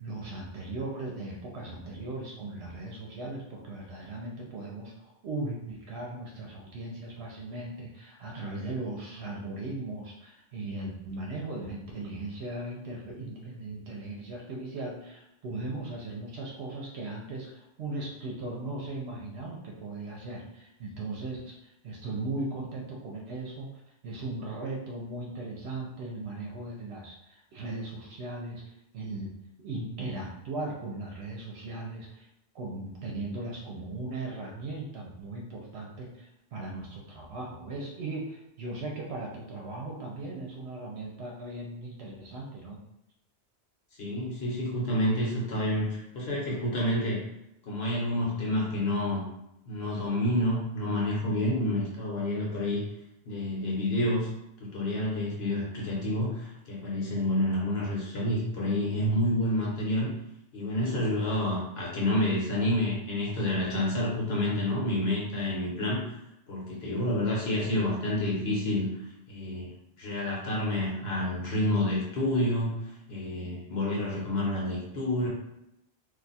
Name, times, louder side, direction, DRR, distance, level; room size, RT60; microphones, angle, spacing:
voice 1, 0.0-23.7 24.0-29.3 29.6-32.3 32.5-42.8, right 2 dB, 75° right, -2 dB, 0.8 m, -38 dB
voice 2, 44.0-47.2 47.6-49.2 49.7-52.8 53.2-54.3 54.6-60.1 60.5-66.1 66.5-68.9 69.3-69.7 70.0-75.3, left 1 dB, 65° left, -4 dB, 1.2 m, -29 dB
2.6 x 2.3 x 4.0 m, 0.84 s
omnidirectional pair, 1.2 m